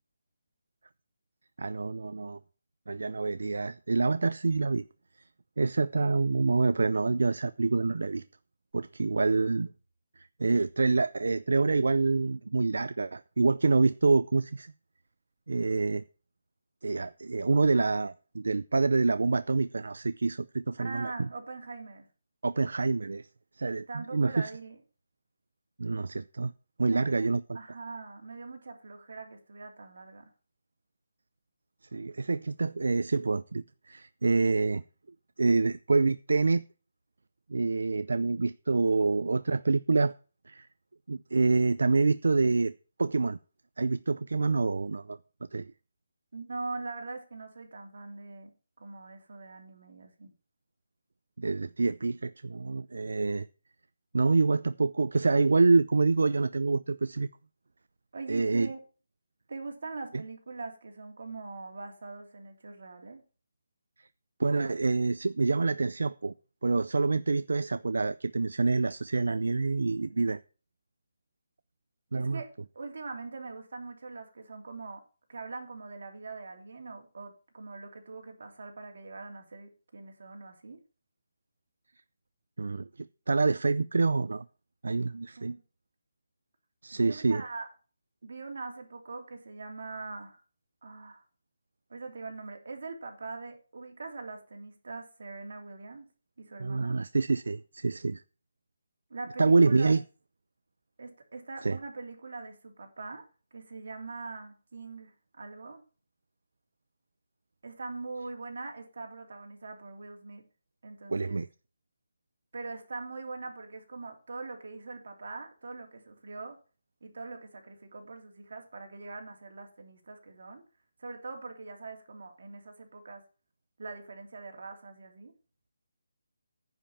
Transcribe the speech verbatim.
Ah, no, no, no, no, ya no vería. El Avatar sí la vi. Esa está muy buena, pero no, yo esa película no la he visto. Porque igual, eh, tres, la- eh, tres horas igual muy larga. Igual que no he visto, ¿cómo se dice? Eh, eh, a- eh, uno de la, del padre de la bomba atómica, no sé qué hizo Christopher Nolan. Ah, Oppenheimer. Oppenheimer, es. O sea, de- no Tampoco sé la si, vi. no es cierto. Muy Me larga, dio, yo lo encuentro. ajá, me dio mucha flojera que estuviera tan larga. Sí, ese es Christopher, eh, sí, pues, Christopher. Eh, eh, después vi Tenet, eh, también he visto otras películas. Eh, también he visto de Pokémon. ¿Has visto Pokémon o no? No te... No, la verdad es que no soy tan fan de como eso de anime y así. De Detective Pikachu, ¿no? Eh, no, igual tampoco, que sea, igual, como digo, yo no tengo gusto específico. Oye, ¿y Eh, te, te gustan las eh, películas que son como basados en hechos reales? bueno, eh, sí, me llama la atención, po, pero solamente he visto esa, por la que te mencioné, La Sociedad de la Nieve y Viven, nada Es más, que po. últimamente me gustan mucho las que son como, que hablan como de la vida de alguien o, o como lo que tuvo que pasar para que llegaran a ser quienes son o así. Mm, ¿está la de Facebook, creo, o no? Hay una de Facebook. Sí. Vi Sí, una, sí. vi una hace poco que se llama, ah, ahorita te digo el nombre, es del papá de, ¿ubicas a las tenistas Serena Williams y su Ah, hermana? sí, sí, sí, sí, sí. La ¿Está Will Smith película, ahí? esta, esta- Sí. una película de su papá que se llama King algo. Está muy buena, está protagonizada por Will Smith, Will entonces, Smith. pero está muy buena porque es como todo lo que hizo el papá, todo lo que sufrió y todo lo que sacrificó por sus hijas para que llegaran a ser las tenistas que son, sobre todo porque ya sabes como en esas épocas la diferencia de razas y así.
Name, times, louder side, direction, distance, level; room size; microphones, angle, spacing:
voice 1, 1.6-2.4 2.9-4.8 5.6-8.2 8.7-9.7 10.2-14.7 15.5-16.0 16.8-21.3 22.4-23.3 23.6-24.5 25.8-26.5 26.8-27.6 31.9-34.8 35.4-36.6 37.5-40.1 40.5-40.7 41.1-42.7 43.0-43.4 43.8-45.2 45.5-45.7 51.4-53.5 54.1-57.3 58.3-58.7 64.4-66.3 66.6-70.4 72.1-72.4 82.6-84.4 84.8-85.5 86.8-87.4 96.6-98.2 99.4-100.0 101.6-101.8 111.1-111.5, right 3 dB, 80° right, 0.5 m, -26 dB
voice 2, 20.8-22.1 23.9-24.8 26.8-27.2 27.5-30.3 46.3-48.5 48.8-50.3 58.1-58.8 59.5-63.2 70.1-70.3 72.1-75.0 75.3-80.8 85.4-85.6 86.9-87.7 88.2-90.4 90.8-91.2 91.9-96.1 96.4-97.0 99.1-99.9 101.0-105.8 107.6-110.4 110.8-111.4 112.5-116.6 117.0-120.6 121.0-123.2 123.8-125.3, right 3 dB, 60° right, 3.0 m, -42 dB
10.0 x 5.7 x 7.1 m
hypercardioid pair, 170°, 0 cm